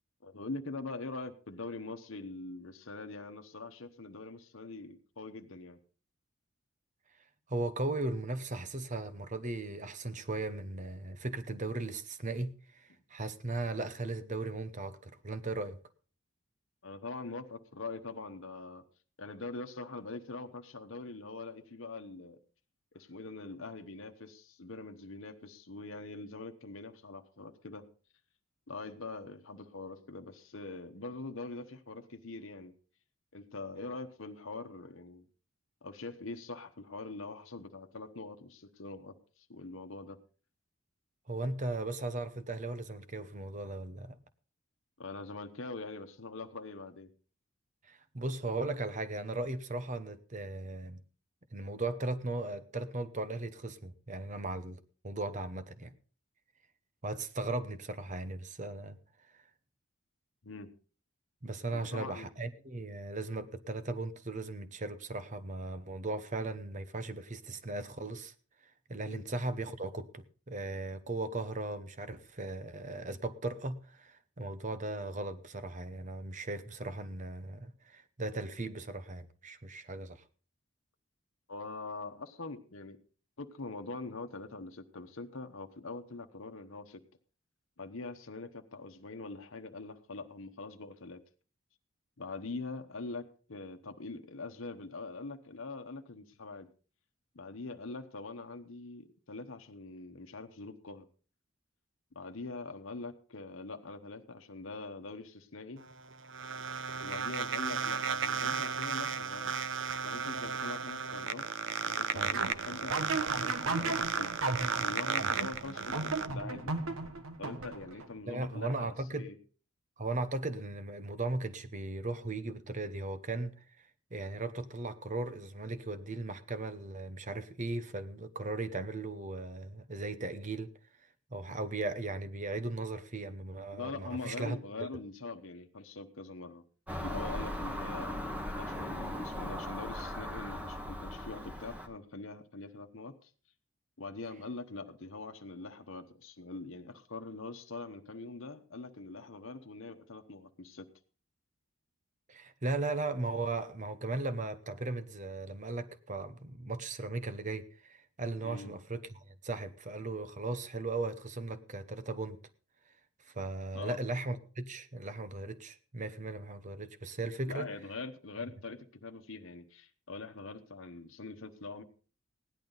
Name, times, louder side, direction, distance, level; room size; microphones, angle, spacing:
voice 1, 0.2-5.8 16.8-18.8 19.2-22.4 22.9-27.8 28.7-32.7 33.3-35.2 35.8-40.2 45.0-47.1 60.4-60.7 61.7-62.3 69.1-69.3 81.5-83.0 83.4-87.0 87.8-91.2 92.2-96.7 97.3-101.0 102.1-105.8 107.0-109.8 110.0-111.4 111.9-116.7 117.4-119.3 133.7-136.6 137.0-138.2 138.5-143.3 144.0-150.9 158.4-158.8 163.7-164.0 167.5-171.8, left 3 dB, 70° left, 1.1 m, -43 dB
voice 2, 7.5-15.8 41.3-44.2 47.9-51.0 51.5-55.9 57.0-59.0 61.4-68.3 68.9-80.2 118.3-119.2 120.0-130.7 131.3-134.6 152.3-162.4 163.2-167.7, right 2 dB, 35° right, 0.9 m, -37 dB
sound 1, 105.8-116.3, right 6 dB, 60° right, 0.7 m, -34 dB
sound 2, 112.2-118.1, right 3 dB, 80° right, 1.3 m, -36 dB
Car passing by / Engine, 136.9-141.9, equal, 5° right, 1.2 m, -38 dB
16.5 x 11.0 x 4.0 m
head